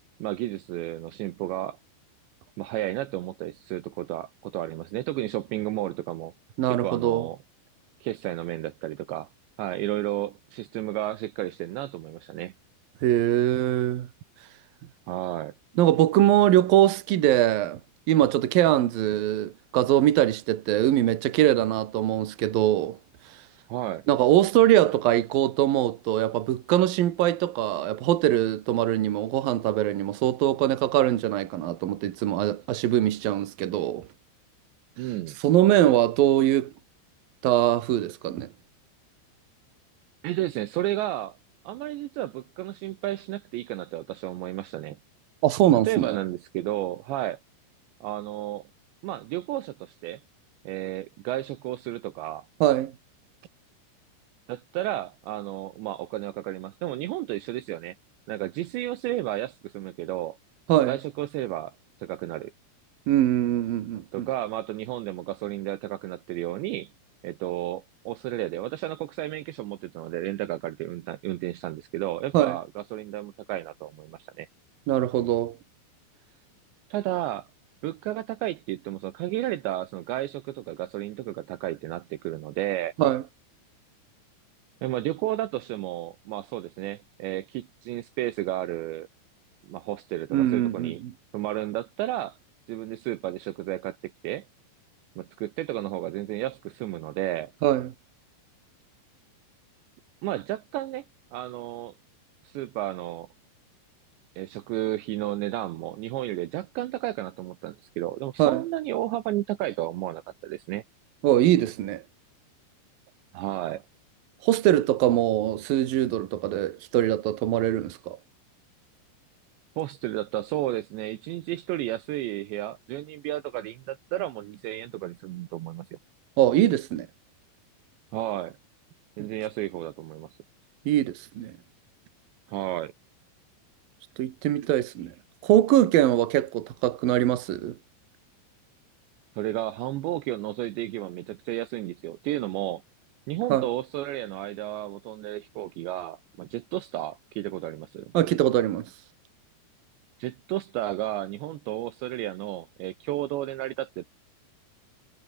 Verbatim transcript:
まあ、技術の進歩が、まあ、早いなって思ったりするとことは、ことはありますね。特にショッピングモールとかも、なる結構ほど。あの、決済の面だったりとか、はい、いろいろシステムがしっかりしてるなと思いましたね。へえ。はい。なんか僕も旅行好きで、今ちょっとケアンズ画像見たりしてて、海めっちゃ綺麗だなと思うんですけど、はい。なんかオーストラリアとか行こうと思うと、やっぱ物価の心配とか、やっぱホテル泊まるにもご飯食べるにも相当お金かかるんじゃないかなと思っていつもあ足踏みしちゃうんですけど、うん。その面はどういった風ですかね。えっとですね、それがあまり実は物価の心配しなくていいかなって私は思いましたね。あ、そうなんで例えすね。ばなんですけど、はい。あの、まあ、旅行者として、えー外食をするとか、はい。だったら、あの、まあ、お金はかかります。でも日本と一緒ですよね。なんか自炊をすれば安く済むけど、はい。外食をすれば高くなるうんうんうんうんうん。とか、まあ、あと日本でもガソリン代高くなってるように、えっと、オーストラリアで、私はあの国際免許証を持ってたので、レンタカー借りて運転、運転したんですけど、やっはい。ぱガソリン代も高いなと思いましたね。なるほど。ただ、物価が高いって言っても、その限られたその外食とかガソリンとかが高いってなってくるので、はい。でまあ、旅行だとしても、まあそうですね、えーキッチンスペースがある、まあ、ホステルとかそういううんうんとこにうん。泊まるんだったら、自分でスーパーで食材買ってきて、まあ、作ってとかの方が全然安く済むので、はい。まあ若干ね、あの、スーパーのえー食費の値段も日本より若干高いかなと思ったんですけど、でもはい。そんなに大幅に高いとは思わなかったですね。お、いいですね。はい。ホステルとかも数十ドルとかで一人だったら泊まれるんですか？ホステルだったらそうですね、いちにちひとり安い部屋、じゅうにん部屋とかでいいんだったらもうにせんえんとかで済むと思いますよ。あ、いいですね。はい。全然安い方だと思います。いいですね。はい。ちょっと行ってみたいですね。航空券は結構高くなります？それが繁忙期を除いていけばめちゃくちゃ安いんですよ。っていうのも、日本とオーはストラリアの間を飛んでる飛行機が、まあ、ジェットスター聞いたことあります？い。あ、聞いたことあります。ジェットスターが日本とオーストラリアの、えー共同で成り立って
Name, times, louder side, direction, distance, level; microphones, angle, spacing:
voice 1, 0.2-1.8 2.6-6.3 6.7-7.4 8.0-9.3 9.6-12.5 15.1-15.5 23.7-24.1 35.0-35.4 40.2-41.4 41.6-45.0 45.8-47.4 48.0-48.7 49.0-50.2 50.6-52.5 54.5-58.0 58.3-60.4 60.9-62.5 64.1-66.9 67.2-74.5 76.9-77.5 77.8-82.9 84.8-89.1 89.7-91.0 91.3-92.4 92.7-94.4 95.2-97.5 100.2-101.1 101.3-101.9 102.4-103.3 104.4-110.8 113.3-113.8 119.8-126.0 128.1-128.6 129.2-130.3 132.5-132.9 139.4-142.8 143.3-148.1 150.2-154.0, right 15 dB, 75° right, 3.1 m, -32 dB
voice 2, 6.6-7.3 13.0-14.1 15.8-17.8 18.1-23.0 24.1-34.1 35.4-36.7 37.4-38.5 45.4-46.2 52.6-52.9 60.7-61.0 63.1-64.3 72.3-72.6 74.9-75.6 83.0-83.2 90.3-91.1 97.6-97.9 108.4-108.6 111.2-112.0 114.4-118.2 126.4-127.1 129.2-129.3 130.9-131.5 134.2-135.1 135.4-137.8 143.5-143.7 148.1-148.9, right 13 dB, 60° right, 2.9 m, -22 dB
omnidirectional pair, 5.5 m